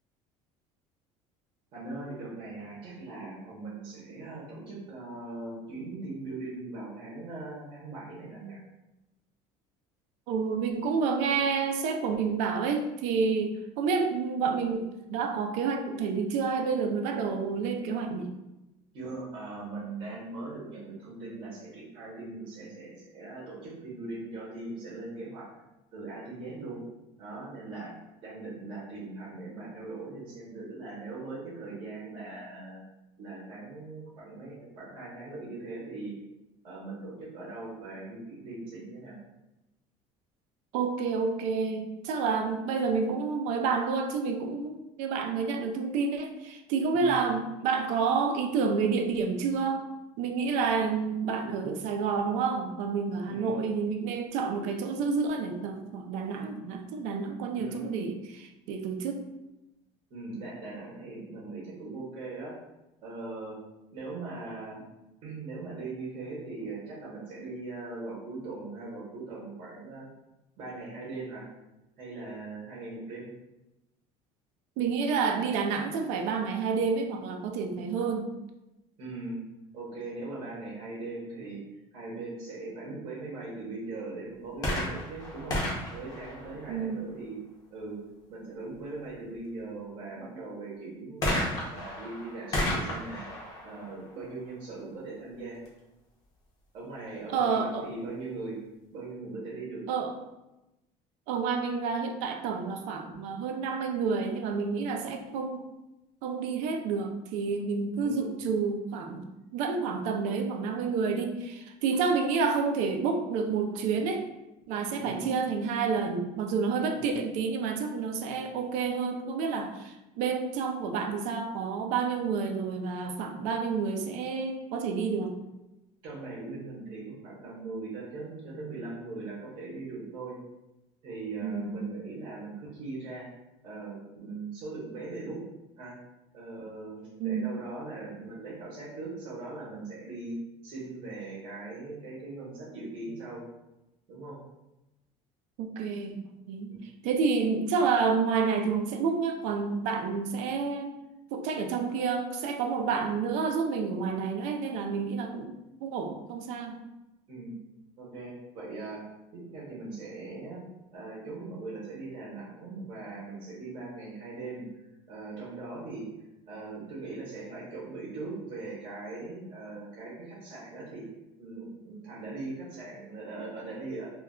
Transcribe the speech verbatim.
Bạn ơi, đợt này à, chắc là phòng mình sẽ ờ, tổ chức ờ, chuyến team building vào tháng ờ, tháng bảy này bạn ạ. Ừ, mình cũng vừa nghe sếp của mình bảo ấy thì không biết bọn mình đã có kế hoạch cụ thể gì chưa hay bây giờ mới bắt đầu lên kế hoạch nhỉ? Chưa, ờ, mình đang mới được nhận được thông tin là sẽ triển khai team sẽ sẽ sẽ tổ chức team building cho team sẽ lên kế hoạch từ A tới Z luôn. Đó nên là đang định là tìm Thành để mà trao đổi thêm xem thử là nếu với cái thời gian là là tháng khoảng mấy khoảng hai tháng rưỡi như thế thì ờ, mình tổ chức ở đâu và di chuyển team sẽ như thế nào. Ok, ok, chắc là bây giờ mình cũng mới bàn luôn chứ mình cũng như bạn mới nhận được thông tin ấy thì không biết Ừ. là bạn có ý tưởng về địa điểm chưa? Mình nghĩ là bạn ở Sài Gòn đúng không? Và mình ở Hà Nội Ừ. thì mình nên chọn một cái chỗ giữa giữa để tầm khoảng Đà Nẵng chẳng hạn. Chắc Đà Nẵng có nhiều chỗ Ừ. để để tổ chức. Ừ, Đà, Đà Nẵng thì mình nghĩ chắc cũng ok á. ờ, Nếu mà nếu mà đi như thế thì ờ, chắc là mình sẽ đi ờ, vào cuối tuần ha, vào cuối tuần khoảng uh, ba ngày hai đêm hả, hay là hai ngày một đêm? Mình nghĩ là đi Đà Nẵng chắc phải ba ngày hai đêm ấy hoặc là có thể phải hơn. Ừ, ok, nếu mà ba ngày hai đêm thì hai bên sẽ bán vé máy bay từ bây giờ để mà cố gắng sắp xếp hết đúng không? Tới tháng tới hai tháng Ừ. nữa thì ừ mình sẽ phải book vé máy bay từ bây giờ và bắt đầu về kiểm soát và đi rà soát thử xem là ờ, bao nhiêu nhân sự có thể tham gia ở ngoài ở ngoài miền Ờ, Bắc ờ, thì bao nhiêu người bao nhiêu người có thể đi được. ờ, ở ngoài mình là hiện tại tổng là khoảng ờ, hơn năm mươi người nhưng mà mình nghĩ là sẽ không không đi hết được thì mình cứ dự Ừ. trù khoảng vẫn khoảng tầm đấy khoảng năm mươi người đi thì chắc mình nghĩ là không thể book được một chuyến ấy mà sẽ phải chia Ừ. thành hai lần mặc dù nó hơi bất tiện tí nhưng mà chắc nó sẽ ok hơn không biết là bên trong của bạn thì sao có bao nhiêu người rồi và khoảng bao nhiêu người sẽ có thể đi được. Trong này của bên mình thì có khoảng tầm mười tới cho, cho tới mười lăm người là có thể đi được thôi. Thì Ừ. ờ, mình nghĩ là mình cứ chia ra ờ, ừm, số lượng vé về lúc ha. Ờ, Ừ. để đâu đó là mình tới khảo sát trước, sau đó là mình sẽ đi xin về cái cái cái ngân sách dự kiến sau, đúng không? Ok, hợp lý. Ừ. Thế thì chắc là ngoài này thì mình sẽ book nhé, còn bạn sẽ phụ trách ở trong kia, sẽ có một bạn nữa giúp mình ở ngoài này nữa ấy, nên là mình nghĩ là cũng cũng ổn, không sao. Ừ. Ok, vậy à, tiếp theo thì mình sẽ à, chốt với mọi người là sẽ đi Đà Nẵng và mình sẽ đi ba ngày hai đêm. Ờ, trong đó thì à, tôi nghĩ là sẽ phải chuẩn bị trước về cái ờ, cái cái khách sạn đó thì ừ, Thành đã đi khách sạn, ờ, ờ, đã đi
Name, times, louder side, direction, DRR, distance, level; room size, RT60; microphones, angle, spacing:
voice 1, 1.7-8.6 18.9-25.5 25.9-26.8 27.2-27.9 28.2-32.8 33.2-36.1 36.6-39.2 46.9-47.2 53.3-53.6 57.5-58.1 60.1-62.6 63.0-63.6 63.9-64.8 65.2-70.1 70.6-71.5 72.0-73.3 79.0-79.4 79.7-81.6 81.9-85.6 85.9-87.4 87.7-88.0 88.3-95.6 96.7-98.6 98.9-99.8 108.0-108.3 115.0-115.3 116.9-117.3 126.0-130.4 131.0-133.3 133.6-135.4 135.8-136.0 136.3-140.4 140.6-143.4 144.1-144.4 146.7-146.8 157.3-157.5 158.0-159.0 159.3-160.6 160.9-164.6 165.1-166.1 166.5-171.0 171.4-174.1, right 3 dB, 35° right, -6 dB, 0.7 m, -40 dB
voice 2, 10.3-18.3 40.7-49.8 50.2-59.2 74.8-78.3 86.7-87.0 97.3-97.9 99.9-100.1 101.3-105.7 106.2-114.2 114.7-125.3 131.4-131.9 137.2-137.5 145.6-146.7 147.0-151.0 151.3-156.8, right 5 dB, 60° right, 5 dB, 0.4 m, -29 dB
sound 1, 84.5-87.1 91.2-94.9 95.7-95.8, left 1 dB, 25° left, 0.6 m, -33 dB
2.2 x 2.1 x 3.6 m, 0.96 s
cardioid pair, 180°, 13 cm